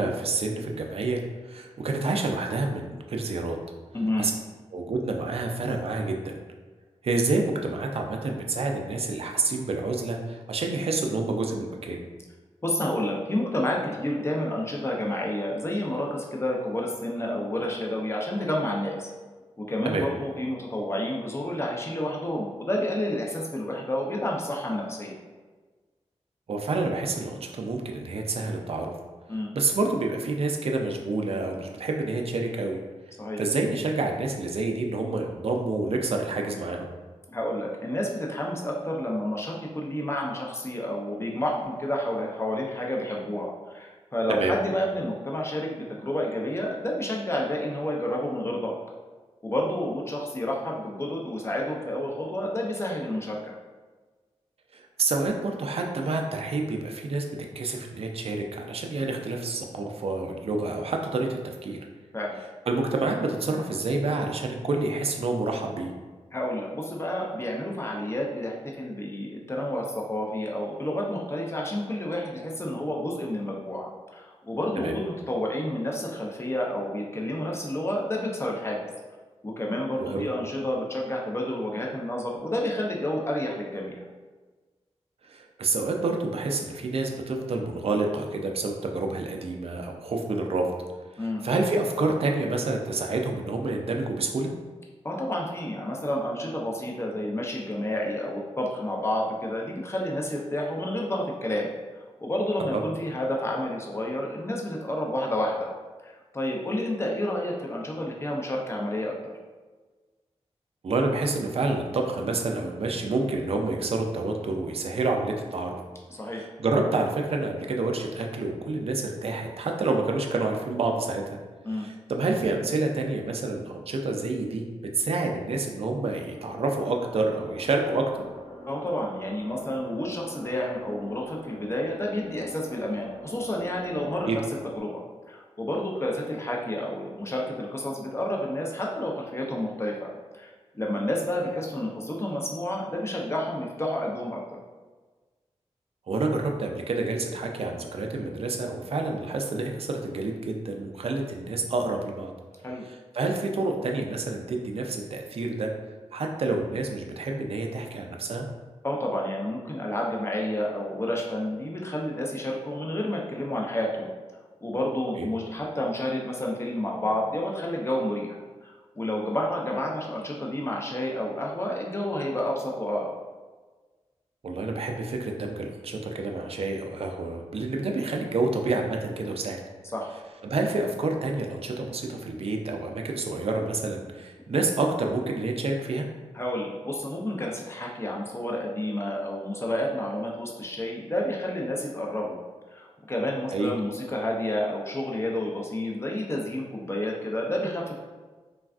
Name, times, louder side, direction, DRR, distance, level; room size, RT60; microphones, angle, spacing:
voice 1, 0.0-3.6 4.2-4.3 4.7-6.4 7.0-12.0 19.9-20.1 26.5-28.9 29.5-32.8 33.4-36.9 44.4-44.5 54.7-57.3 57.6-61.8 62.7-65.9 74.8-75.0 80.0-80.3 85.3-90.7 91.1-94.5 102.7-102.8 110.8-115.8 116.3-121.4 121.7-124.6 124.9-128.1 134.2-134.4 146.1-152.3 152.9-155.7 156.1-158.5 165.2-165.3 174.4-179.6 180.4-186.1 193.5-193.8, right 3 dB, 60° right, 3 dB, 0.4 m, -28 dB
voice 2, 3.9-4.3 12.6-19.1 19.6-25.2 29.3-29.5 33.2-33.4 37.3-48.8 49.4-53.5 62.1-62.4 66.3-78.9 79.4-84.0 91.2-91.4 95.0-101.7 102.2-105.7 106.0-109.1 116.1-116.4 121.6-121.9 128.7-134.4 134.7-135.0 135.3-144.6 152.6-152.8 158.8-164.1 164.6-173.1 179.9-180.1 186.3-192.4 192.7-197.9, left 1 dB, 25° left, -1 dB, 0.5 m, -30 dB
sound 1, 126.3-134.8, left 1 dB, 55° left, 1.0 m, -44 dB
3.2 x 2.3 x 2.3 m, 1.3 s
cardioid pair, 60°, 11 cm